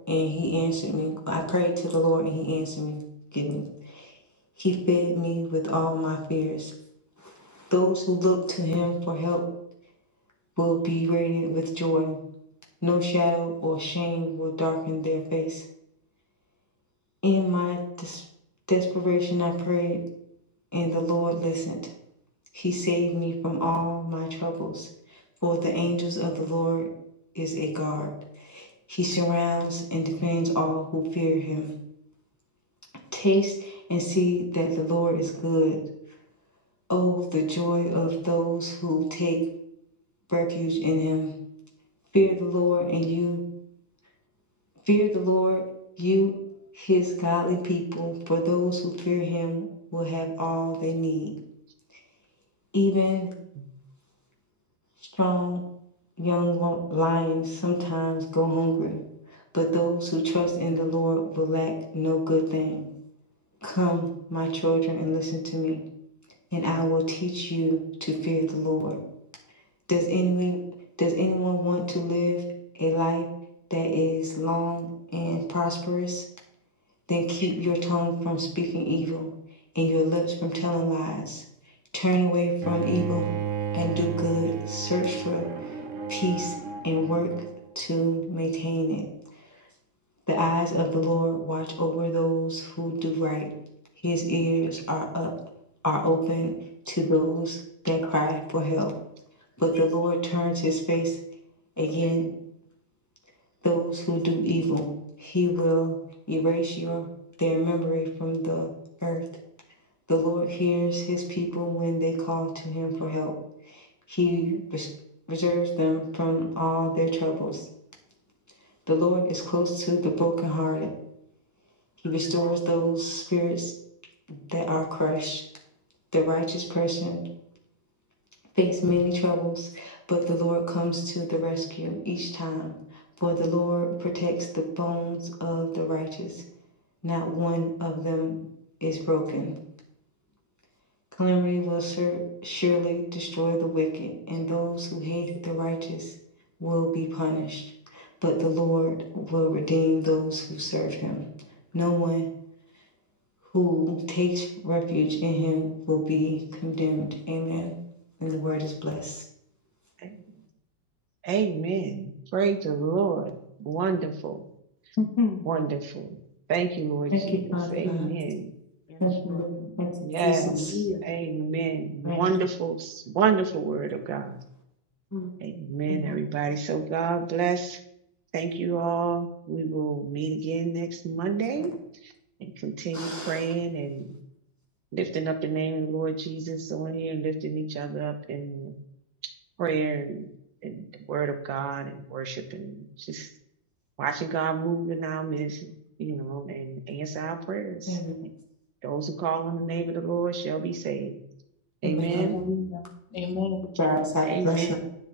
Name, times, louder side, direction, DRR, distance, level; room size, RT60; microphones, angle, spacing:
voice 1, 0.1-3.0 3.3-4.1 4.6-6.7 7.2-9.4 10.6-12.2 12.8-15.6 17.2-18.2 18.7-20.0 20.7-21.9 22.5-26.9 27.3-28.1 28.4-31.7 33.1-35.8 36.9-39.4 40.3-41.3 42.1-43.4 44.8-45.7 46.0-46.4 46.7-51.4 52.7-53.3 55.1-55.6 56.2-62.9 63.6-65.8 66.5-69.0 69.9-70.6 71.0-72.4 72.8-73.3 73.7-76.2 77.1-79.3 79.7-81.4 81.9-83.3 83.7-85.8 86.1-86.6 86.8-87.3 87.7-89.1 90.3-93.5 94.0-95.3 95.8-96.6 96.9-98.9 99.6-101.2 101.8-102.3 103.6-106.0 106.3-107.1 107.4-108.7 109.0-109.2 110.1-113.4 113.7-114.9 115.3-117.7 118.9-120.9 122.0-123.7 124.3-125.4 126.1-127.2 128.5-136.4 137.0-138.4 138.8-139.6 141.2-146.1 146.6-147.6 147.9-151.3 151.7-152.3 153.5-157.8 158.2-159.2 167.1-168.1 169.0-170.7 172.0-172.4 175.1-175.3 175.9-176.2 181.5-181.7 182.9-183.5 197.9-198.1 201.8-202.3 203.8-204.7, equal, 10° left, -1 dB, 1.6 m, -26 dB
Bowed string instrument, 82.6-87.7, right 7 dB, 65° right, 0.7 m, -33 dB
voice 2, 161.2-163.3 163.6-164.4 165.5-166.2 166.5-167.4 167.8-168.4 170.0-174.4 175.4-177.8 178.3-181.7 182.4-184.1 184.9-188.7 189.6-190.3 190.6-193.3 194.0-195.7 196.0-198.0 198.8-201.1 201.8-202.3 204.3-204.7, right 5 dB, 85° right, 8 dB, 1.6 m, -29 dB
voice 3, 165.0-165.5 169.3-169.5 170.4-171.0 199.6-199.7 202.1-203.6, left 4 dB, 70° left, 6 dB, 1.7 m, -29 dB
9.6 x 7.5 x 4.1 m, 0.75 s
omnidirectional pair, 2.0 m